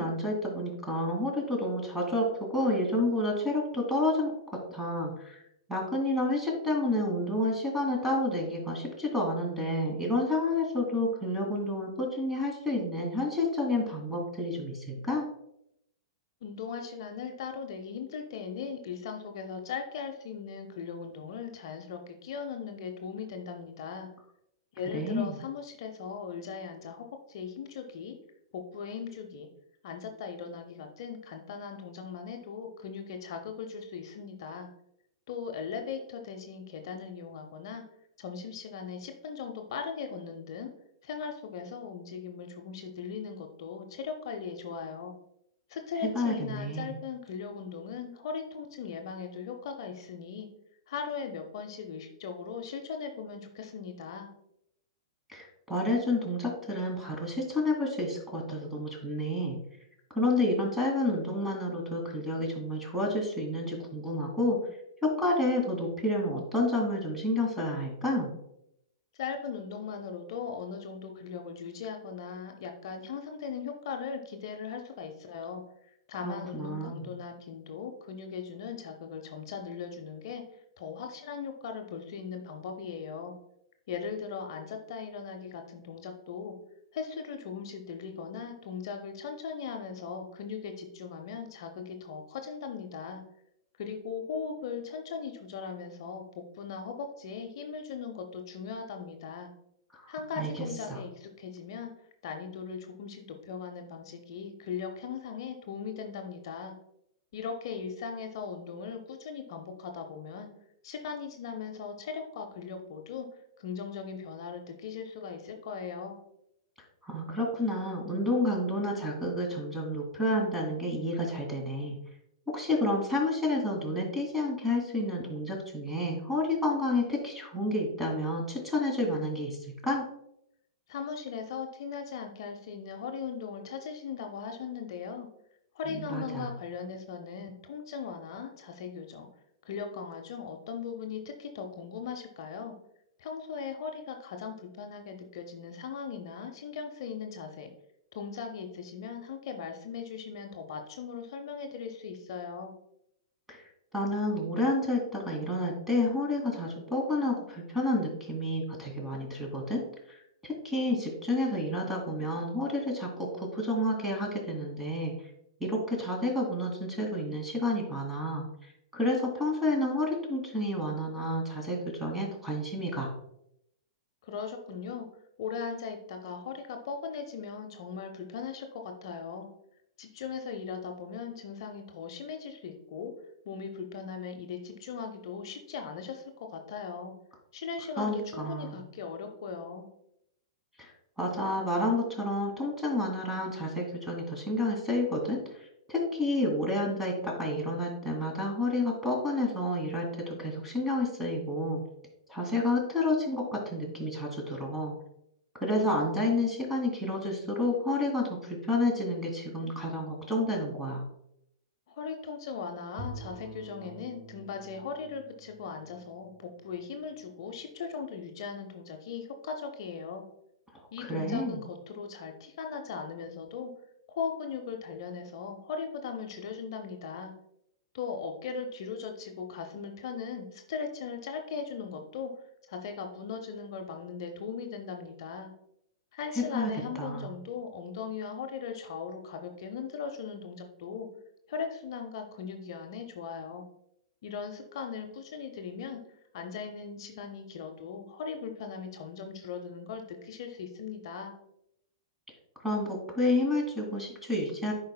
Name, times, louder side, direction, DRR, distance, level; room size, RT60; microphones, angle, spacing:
voice 1, 0.0-4.3 4.7-5.4 5.7-15.3 24.9-25.4 46.0-47.0 55.3-59.6 60.1-64.6 65.0-68.3 76.2-77.1 99.9-100.0 100.4-100.5 100.9-101.0 117.1-122.0 122.5-129.6 129.8-130.0 135.9-136.5 153.5-153.6 153.9-159.8 160.1-160.2 160.6-165.1 165.6-168.5 168.9-173.1 188.0-188.8 190.8-190.9 191.2-195.4 195.9-201.8 202.3-204.9 205.6-211.0 221.0-221.6 236.4-236.7 237.0-237.3 252.6-254.7, left 1 dB, 5° right, -1 dB, 2.4 m, -30 dB
voice 2, 16.4-24.1 24.7-28.2 28.5-29.5 29.8-34.7 35.3-37.8 38.2-40.7 41.0-45.1 45.7-50.5 50.9-54.3 69.2-75.6 76.1-80.4 80.8-83.3 83.9-86.5 86.9-93.2 93.8-99.5 100.1-101.9 102.2-106.7 107.3-110.5 110.8-113.3 113.6-116.2 130.9-135.3 135.7-139.3 139.6-142.7 143.2-147.7 148.1-152.7 174.2-175.1 175.4-179.5 180.0-183.1 183.4-187.1 187.5-189.9 211.9-220.2 220.9-223.7 224.1-227.3 227.9-232.3 232.7-235.5 236.1-241.1 241.5-243.7 244.2-246.0 246.3-251.3, left 6 dB, 60° left, 5 dB, 0.8 m, -39 dB
Bowed string instrument, 213.0-217.2, right 1 dB, 25° right, 2.2 m, -46 dB
10.5 x 4.8 x 2.2 m, 0.77 s
hypercardioid pair, 115°, 3 cm